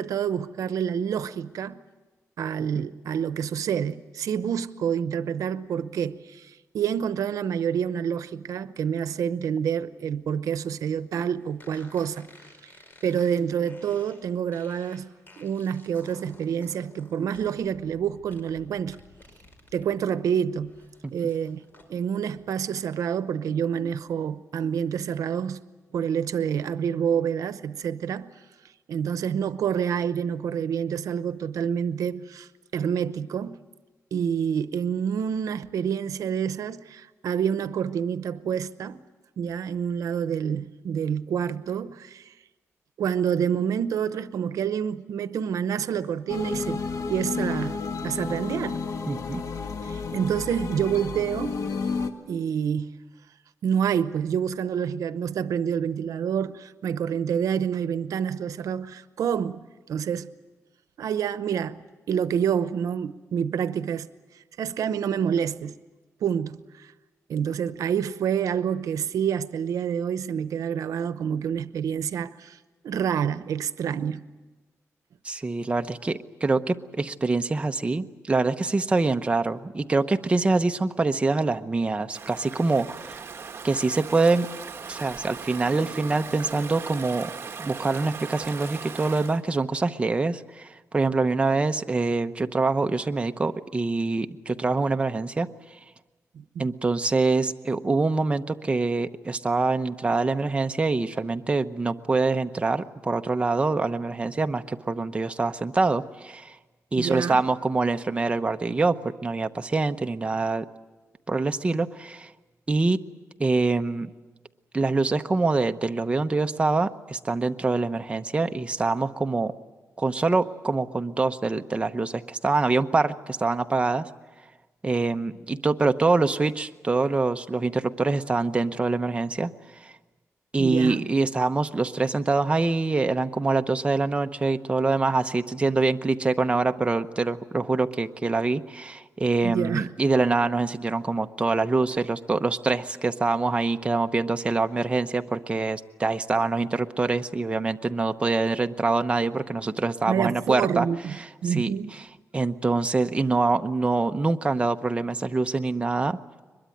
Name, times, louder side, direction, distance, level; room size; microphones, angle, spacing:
voice 1, 0.0-1.8 2.4-12.3 13.0-19.0 19.7-20.7 21.1-21.6 21.9-25.6 25.9-28.3 28.9-33.6 34.1-39.0 39.4-42.3 43.0-46.8 47.1-47.8 48.0-48.8 49.8-51.6 52.3-53.0 53.6-59.6 59.9-60.3 61.0-61.8 62.1-64.1 64.6-65.7 66.2-66.9 67.3-72.6 72.8-74.3 96.3-96.7 107.0-107.4 130.6-131.1 139.4-139.9 150.0-151.2 151.4-151.9, right 8 dB, 90° right, 0.8 m, -27 dB
sound 1, 11.6-19.9 20.3-21.9, left 2 dB, 35° left, 4.8 m, -53 dB
sound 2, 46.3-52.1, left 4 dB, 75° left, 1.7 m, -31 dB
voice 2, 49.1-49.4 75.2-83.2 83.6-84.5 84.9-87.3 87.6-95.5 96.6-106.6 106.9-110.7 111.3-112.3 112.7-113.0 113.4-114.1 114.7-119.5 120.0-124.1 124.8-129.5 129.8-129.9 130.5-150.9 151.2-152.1 152.3-156.2, right 3 dB, 20° right, 0.9 m, -25 dB
Stream / Ocean, 82.1-89.4, right 5 dB, 45° right, 1.7 m, -38 dB
22.5 x 21.5 x 9.2 m
wide cardioid pair, 125°, 6 cm